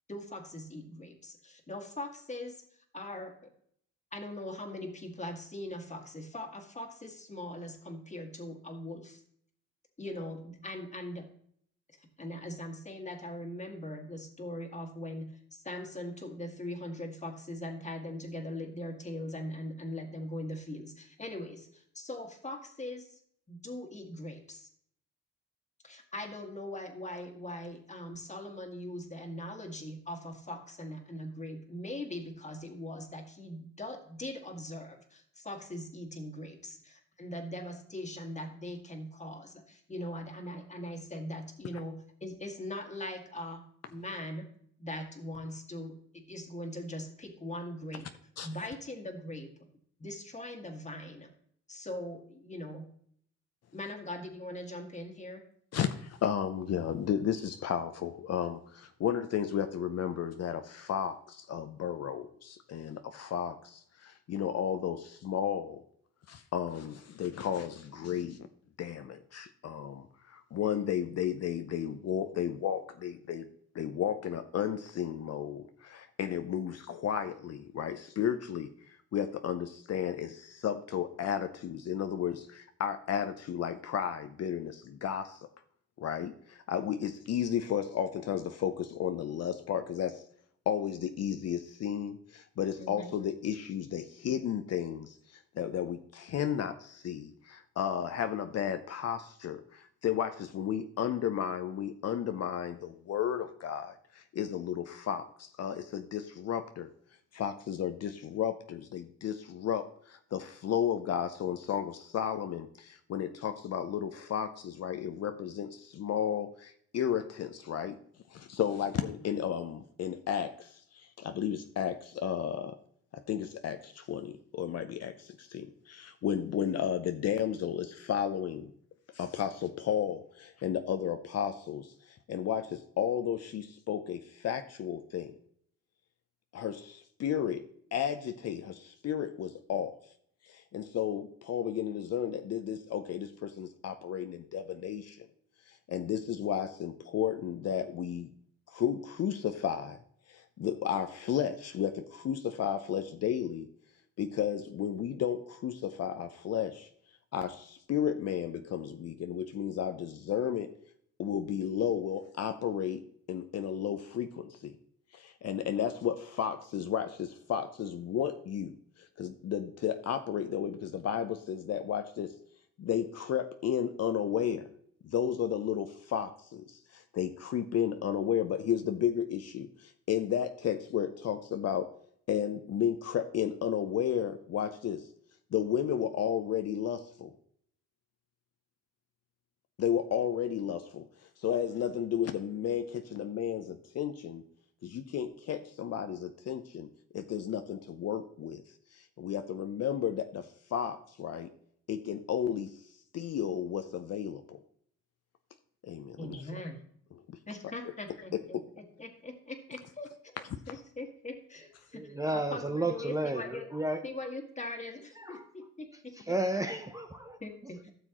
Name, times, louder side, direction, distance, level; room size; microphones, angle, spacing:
voice 1, 0.1-2.6 2.9-3.5 4.1-9.2 10.0-11.3 12.0-23.2 23.5-24.7 25.8-43.6 43.9-44.5 44.8-48.1 48.4-49.5 50.0-51.3 51.7-52.9 53.7-55.4 92.8-93.1 206.2-206.8 207.5-210.4 210.7-212.1 212.5-213.7 214.0-216.1 217.4-217.9, left 1 dB, 25° left, 2.0 m, -41 dB
voice 2, 55.7-65.8 66.3-68.4 68.8-73.5 73.7-78.7 79.1-85.5 86.0-90.2 90.7-106.9 107.3-118.0 118.3-122.8 123.1-128.7 129.1-135.3 136.5-137.6 137.9-140.0 140.4-145.2 145.7-148.3 148.7-150.0 150.3-153.7 154.2-156.9 157.3-160.7 161.2-163.0 163.3-164.7 165.1-172.3 172.8-174.7 175.0-181.9 182.3-185.1 185.5-187.3 189.8-191.1 191.4-194.4 194.8-198.6 198.9-201.5 201.9-202.8 203.1-204.6 205.8-206.4 207.3-207.4 208.3-208.7, left 9 dB, 55° left, 0.7 m, -33 dB
voice 3, 211.9-214.0 215.2-215.5 215.9-217.7, right 1 dB, 10° right, 0.7 m, -33 dB
12.5 x 6.8 x 3.0 m
cardioid pair, 90°, 30 cm